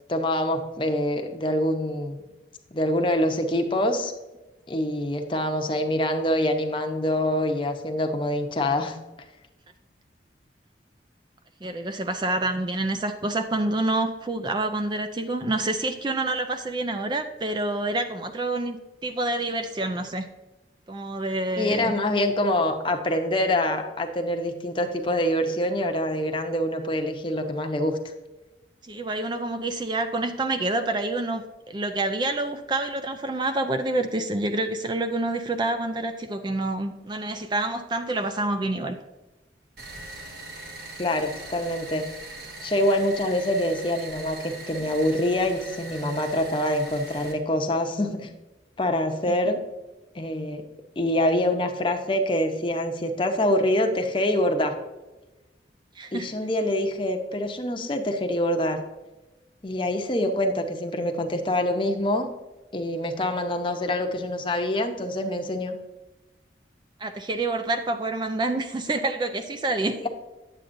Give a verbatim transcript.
tomábamos eh, de algún, de alguno de los equipos y estábamos ahí mirando y animando y haciendo como de hinchada. Qué rico se pasaba tan bien en esas cosas cuando uno jugaba cuando era chico. No sé si es que uno no lo pase bien ahora, pero era como otro ni- tipo de diversión, no sé. Como Y era de... más bien como aprender a, a tener distintos tipos de diversión y ahora de grande uno puede elegir lo que más le gusta. Sí, pues ahí uno como que dice, ya con esto me quedo, pero ahí uno lo que había lo buscaba y lo transformaba para poder divertirse. Yo creo que eso era lo que uno disfrutaba cuando era chico, que no, no necesitábamos tanto y lo pasábamos bien igual. Claro, totalmente. Yo igual muchas veces le decía a mi mamá que, que me aburría, y entonces mi mamá trataba de encontrarme cosas para hacer. eh, y había una frase que decían, si estás aburrido, teje y bordá. Y yo un día le dije, pero yo no sé tejer y bordar. Y ahí se dio cuenta que siempre me contestaba lo mismo y me estaba mandando a hacer algo que yo no sabía, entonces me enseñó. A tejer y bordar para poder mandarme a hacer algo que sí sabía.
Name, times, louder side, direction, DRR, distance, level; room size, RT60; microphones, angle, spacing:
voice 1, 0.1-2.2 2.7-4.1 4.7-9.0 21.6-27.9 41.0-42.1 42.6-48.3 48.8-49.6 50.1-50.6 51.0-54.7 56.1-58.8 59.6-62.3 62.7-65.7, left 1 dB, 30° left, 4 dB, 0.8 m, -25 dB
voice 2, 11.6-20.3 20.9-21.9 28.8-39.0 49.3-49.4 56.0-56.3 67.0-70.0, right 2 dB, 25° right, 8 dB, 0.4 m, -27 dB
sound 1, 39.8-47.3, right 2 dB, 60° right, 1.5 m, -41 dB
10.0 x 7.7 x 2.6 m, 1.1 s
head